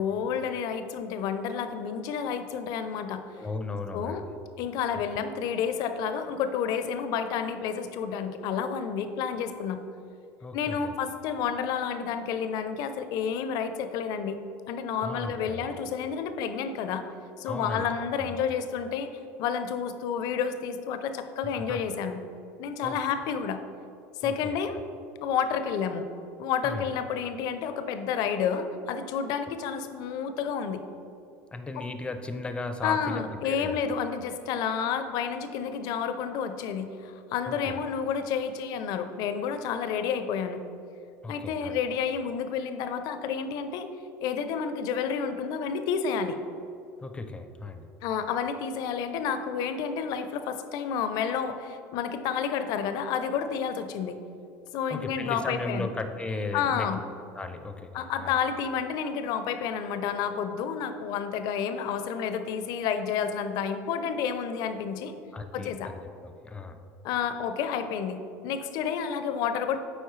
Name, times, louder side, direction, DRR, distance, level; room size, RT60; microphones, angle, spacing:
voice 1, 0.0-3.2 3.9-4.2 4.6-9.8 10.5-14.4 14.7-17.0 17.4-19.1 19.4-22.2 22.6-23.6 24.2-24.8 25.2-26.1 26.4-30.8 31.8-31.9 32.8-40.6 41.3-43.9 44.2-46.4 48.0-54.2 54.7-55.9 56.5-57.0 57.9-65.1 65.5-65.9 67.0-69.8, left 7 dB, 65° left, 9 dB, 0.5 m, -30 dB
voice 2, 3.4-4.3 4.7-4.8 10.4-11.0 15.0-15.7 17.4-18.5 21.5-21.8 22.8-23.0 24.2-24.6 26.6-26.8 31.5-33.8 37.5-37.8 41.2-41.8 47.0-47.9 54.9-57.0 57.3-58.4 65.3-66.8, left 2 dB, 15° left, 8 dB, 0.5 m, -36 dB
8.0 x 4.4 x 3.1 m, 2.6 s
supercardioid pair, 100°, 7 cm